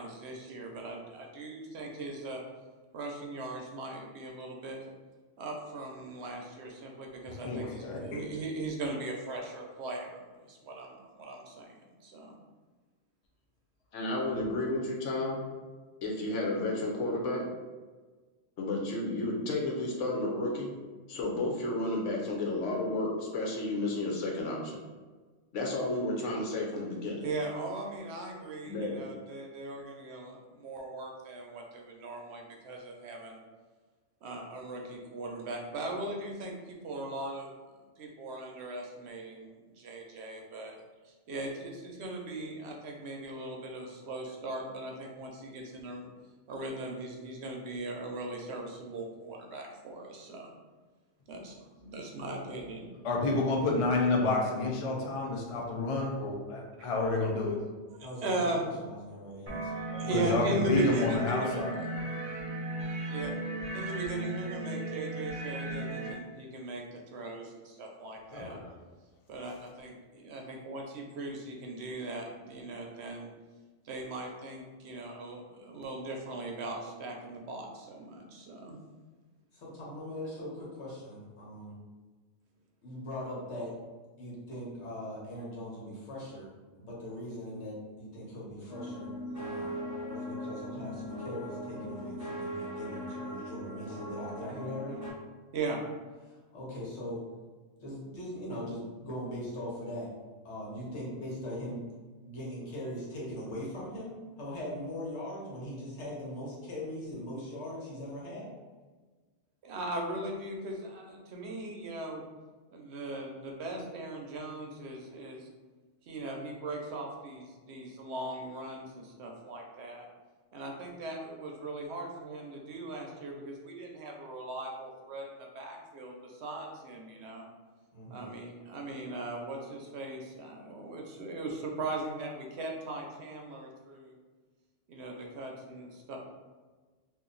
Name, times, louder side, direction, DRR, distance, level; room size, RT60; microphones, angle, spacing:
voice 1, 0.0-2.4 2.9-4.9 5.4-12.4 27.2-33.4 34.2-37.6 38.0-40.8 41.0-46.1 46.5-50.5 51.3-51.5 51.8-52.9 57.9-58.6 59.9-61.6 63.1-63.3 63.7-68.6 69.3-73.3 73.8-78.8 95.5-95.8 109.6-112.2 112.7-115.5 116.0-120.1 120.5-127.5 128.1-134.2 134.9-136.2, right 2 dB, 70° right, 1 dB, 0.8 m, -39 dB
voice 2, 7.4-8.2 53.0-57.6 60.1-61.8 68.3-68.7, left 2 dB, 50° left, 0 dB, 0.4 m, -29 dB
voice 3, 13.9-15.4 16.0-17.4 18.6-20.7 21.1-24.7 25.5-27.2 28.7-28.9, left 2 dB, 85° left, -1 dB, 1.0 m, -32 dB
voice 4, 58.0-59.7 79.6-81.7 82.8-83.7 84.2-86.5 86.7-89.1 89.4-89.8 90.1-95.0 96.3-97.2 97.8-100.1 100.4-101.9 102.2-108.5 127.9-128.2, equal, 70° left, -5 dB, 1.3 m, -40 dB
sound 1, 59.5-66.1, right 2 dB, 35° right, 0.6 m, -36 dB
sound 2, 88.7-95.1, equal, 15° right, 0.9 m, -39 dB
2.8 x 2.5 x 3.8 m, 1.3 s
omnidirectional pair, 1.2 m